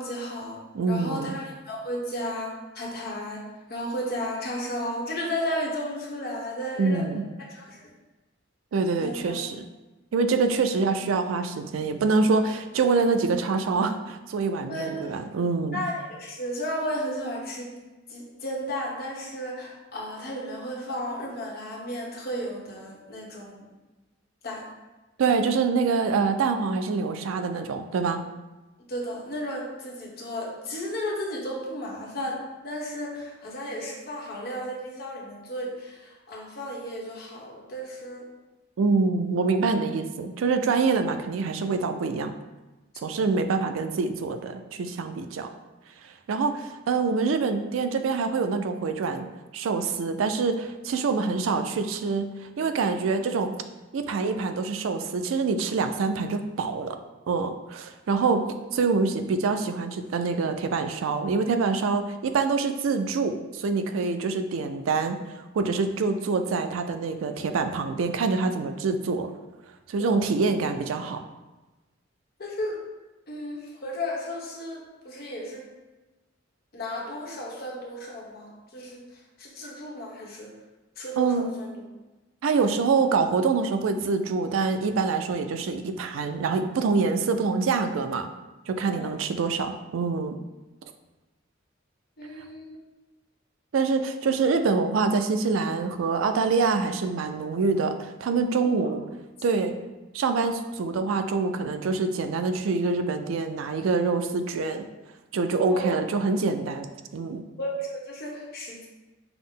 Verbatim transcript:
级好，然后它嗯。里面会加海苔，然后会加叉烧，这个在家里做不出来，在日料嗯。太常吃。对对对，确实，因为这个确实要需要花时间，也不能说就为了那几个叉烧做一碗面，对，对吧？嗯。那也是，虽然我也很喜欢吃煎煎蛋，但是呃，它里面会放日本拉面特有的那种蛋，对，就是那个呃蛋黄还是流沙的那种，对吧？对的，那种自己做，其实那个自己做不麻烦，但是好像也是放好料在冰箱里面做，呃，放一夜就好了。但是嗯，我明白你的意思，就是专业的嘛，肯定还是味道不一样，总是没办法跟自己做的去相比较。然后，呃，我们日本店这边还会有那种回转寿司，但是其实我们很少去吃，因为感觉这种一盘一盘都是寿司，其实你吃两三盘就饱了，嗯。然后，所以我们喜比较喜欢吃的那个铁板烧，因为铁板烧一般都是自助，所以你可以就是点单，或者是就坐在它的那个铁板旁边看着它怎么制作，所以这种体验感比较好。但是，嗯，回转寿司不是也是拿多少算多少吗？就是是自助吗？还是吃多少算多？嗯，它有时候搞活动的时候会自助，但一般来说也就是一盘，然后不同颜色、不同价格嘛，就看你能吃多少。嗯，嗯，但是就是日本文化在新西兰和澳大利亚还是蛮浓郁的。他们中午对上班族的话，中午可能就是简单的去一个日本店拿一个肉丝卷，就就 OK 了，就很简单。嗯。我也是，就是时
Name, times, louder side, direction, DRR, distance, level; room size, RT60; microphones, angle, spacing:
voice 1, 0.0-0.6 0.9-3.4 3.7-7.2 7.5-7.9 9.0-9.2 10.7-10.8 14.7-15.1 15.7-17.7 18.1-23.7 24.4-24.6 28.9-38.2 42.9-43.2 46.3-46.4 70.0-70.3 72.4-72.8 73.3-75.6 76.7-80.5 81.0-81.8 88.9-89.1 92.2-92.8 98.6-98.7 99.7-99.8 105.7-105.9 107.6-108.9, equal, 50° left, -3 dB, 0.9 m, -34 dB
voice 2, 0.7-1.3 6.8-7.2 8.7-9.7 10.1-15.8 25.2-28.2 38.8-42.3 43.0-45.5 46.0-49.3 49.5-53.5 53.9-57.0 57.3-58.4 58.7-69.3 69.9-71.2 81.2-81.5 82.4-88.3 88.7-90.4 93.7-99.0 99.4-99.8 100.1-104.9 105.3-106.9 107.1-107.4, right 4 dB, 85° right, 8 dB, 0.4 m, -25 dB
5.8 x 2.0 x 3.6 m, 1.1 s
head